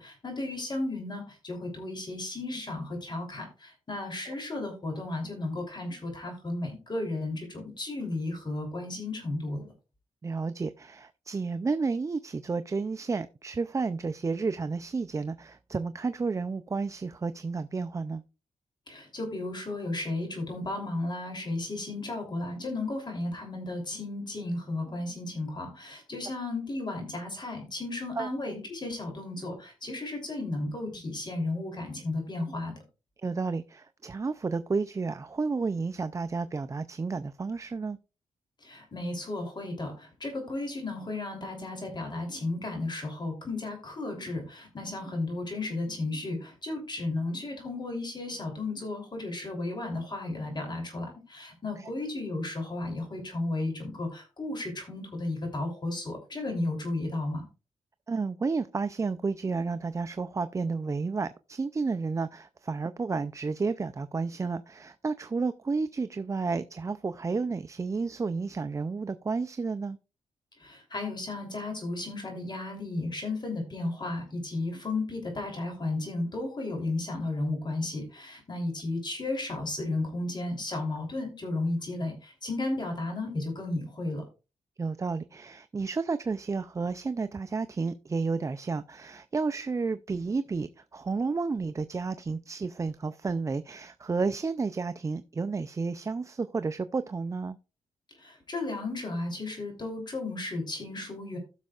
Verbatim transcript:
那对于湘云呢，就会多一些欣赏和调侃。那诗社的活动啊，就能够看出他和每个人这种距离和关心程度了。了解，姐妹们一起做针线、吃饭这些日常的细节呢，怎么看出人物关系和情感变化呢？就比如说有谁主动帮忙啦，谁细心照顾啦，就能够反映他们的亲近和关心情况。就像递碗夹菜、轻声安慰这些小动作，其实是最能够体现人物感情的变化的。有道理，贾府的规矩啊，会不会影响大家表达情感的方式呢？没错，会的。这个规矩呢，会让大家在表达情感的时候更加克制。那像很多真实的情绪，就只能去通过一些小动作或者是委婉的话语来表达出来。那规矩有时候啊，也会成为整个故事冲突的一个导火索。这个你有注意到吗？嗯，我也发现规矩啊，让大家说话变得委婉，亲近的人呢，反而不敢直接表达关心了。那除了规矩之外，贾府还有哪些因素影响人物的关系的呢？还有像家族兴衰的压力、身份的变化，以及封闭的大宅环境，都会有影响到人物关系。那以及缺少私人空间，小矛盾就容易积累，情感表达呢也就更隐晦了。有道理，你说的这些和现代大家庭也有点儿像。要是比一比《红楼梦》里的家庭气氛和氛围，和现代家庭有哪些相似或者是不同呢？这两者啊，其实都重视亲疏远。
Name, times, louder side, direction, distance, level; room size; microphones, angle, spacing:
voice 1, 0.0-9.7 18.9-32.7 38.6-57.4 70.6-84.2 98.2-101.4, left 2 dB, 35° left, 3.1 m, -34 dB
voice 2, 10.2-18.2 28.2-28.3 33.2-38.0 51.8-51.9 58.1-70.0 84.8-97.6, right 4 dB, 25° right, 0.4 m, -31 dB
15.5 x 6.2 x 2.4 m
cardioid pair, 90°, 13 cm